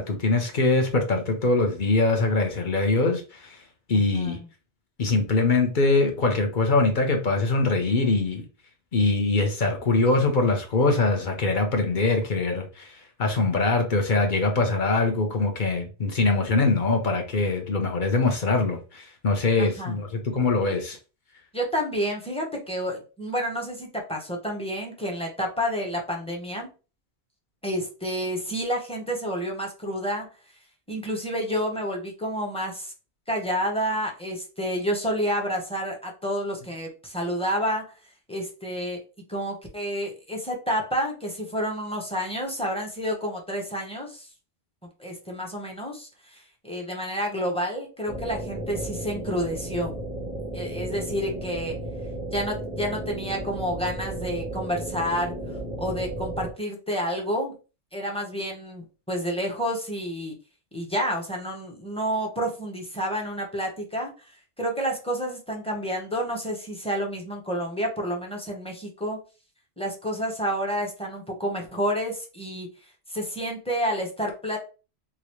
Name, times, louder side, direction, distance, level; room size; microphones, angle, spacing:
voice 1, 0.0-3.6 3.9-4.4 5.0-8.4 8.9-12.9 13.2-21.0, left 3 dB, 50° left, 0.9 m, -23 dB
voice 2, 3.9-4.5 19.6-20.0 21.5-26.7 27.6-30.3 30.9-32.9 33.3-37.8 38.3-39.0 39.3-44.3 45.0-49.9 50.5-51.8 52.3-55.3 55.8-57.5 57.9-60.3 60.7-64.1 64.6-69.2 69.8-72.7 73.1-74.6, equal, 5° left, 0.7 m, -29 dB
sound 1, 48.1-56.5, right 1 dB, 10° right, 0.3 m, -34 dB
3.1 x 2.5 x 2.9 m
omnidirectional pair, 1.1 m